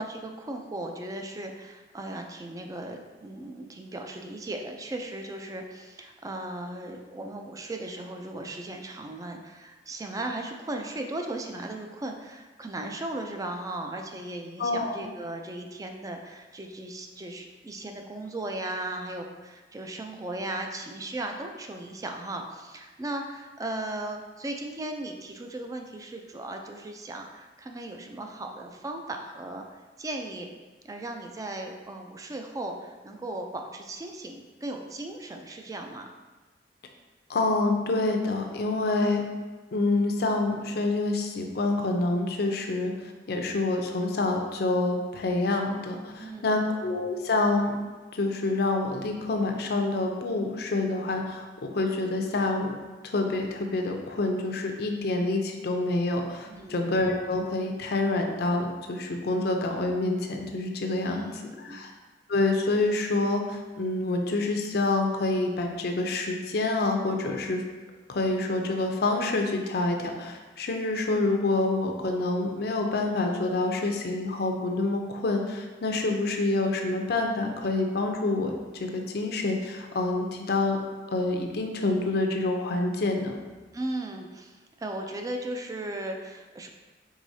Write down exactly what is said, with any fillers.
这个困惑，我觉得是，哎呀，挺那个，嗯，挺表示理解的。确实就是，呃，我们午睡的时候，如果时间长了，醒来还是困，睡多久醒来都是困，可难受了，是吧？哈，而且也影响这哦。个这一天的这这这是一天的工作呀，还有这个生活呀、情绪啊，都会受影响哈。那呃，所以今天你提出这个问题是主要就是想看看有什么好的方法和建议，呃，让你在呃午睡后能够保持清醒，更有精神，是这样吗？哦，对的，因为，嗯，像午睡这个习惯，可能确实也是我从小就培养的。那可嗯能像就是让我立刻马上的不午睡的话，我会觉得下午特别特别的困，就是一点力气都没有，整个人都可以瘫软到就是工作岗位面前，就是这个样子。嗯对，所以说，嗯，我就是希望可以把这个时间啊，或者是可以说这个方式去调一调，甚至说，如果我可能没有办法做到睡醒以后不那么困，那是不是也有什么办法可以帮助我这个精神，嗯，提到呃一定程度的这种缓解呢？嗯，呃，我觉得就是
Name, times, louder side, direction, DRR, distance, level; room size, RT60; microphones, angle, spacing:
voice 1, 0.0-30.5 30.8-36.1 38.8-39.0 46.2-46.5 56.5-56.8 61.0-61.3 61.5-61.8 83.7-86.7, right 1 dB, 20° right, 3 dB, 0.4 m, -37 dB
voice 2, 14.6-15.0 37.3-39.2 39.7-47.8 48.1-52.7 53.0-61.9 62.3-67.6 68.1-80.8 81.1-83.4, left 2 dB, 60° left, 3 dB, 0.5 m, -27 dB
4.8 x 3.7 x 2.7 m, 1.2 s
head